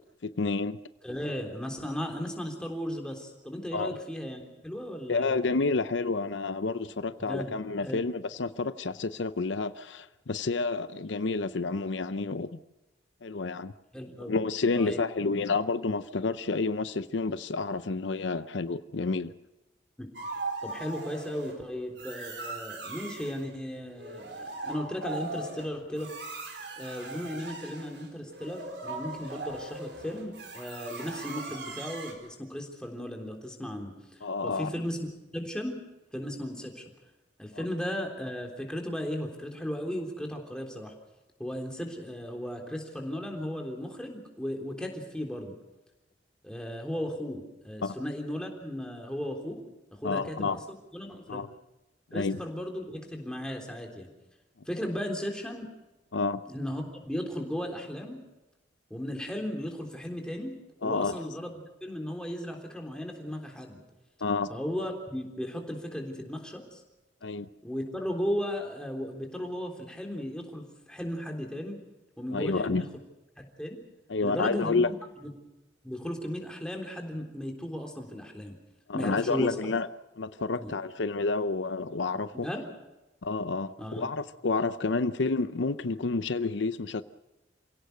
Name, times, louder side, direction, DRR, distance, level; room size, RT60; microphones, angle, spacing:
voice 1, 0.2-0.8 3.7-4.0 5.1-12.6 13.2-13.7 14.3-19.3 34.2-34.7 37.5-37.6 47.8-47.9 50.0-50.6 51.3-51.5 52.1-52.4 56.1-56.4 60.8-61.2 64.2-64.5 67.2-67.5 72.3-72.9 74.1-74.9 78.9-79.9 80.2-82.5 83.2-87.0, left 3 dB, 80° left, 13 dB, 0.7 m, -29 dB
voice 2, 1.0-5.4 7.2-7.5 7.8-8.0 13.9-14.4 14.8-15.3 20.0-20.1 20.6-26.1 26.8-35.0 35.3-35.8 36.1-36.8 37.4-40.9 41.4-45.5 46.4-49.7 49.9-50.6 50.9-51.4 52.1-54.1 54.7-55.7 56.5-58.2 58.9-60.5 60.8-63.8 64.5-66.8 67.6-71.8 72.2-72.9 73.4-73.8 74.2-74.9 75.2-75.3 75.8-78.6 78.9-79.6 80.5-80.7 82.3-82.7 83.8-84.0, equal, 5° left, 1 dB, 3.6 m, -36 dB
sound 1, 20.1-21.6 22.0-23.4 23.9-32.1, right 3 dB, 65° right, 4.7 m, -39 dB
27.5 x 17.0 x 6.7 m, 1.1 s
head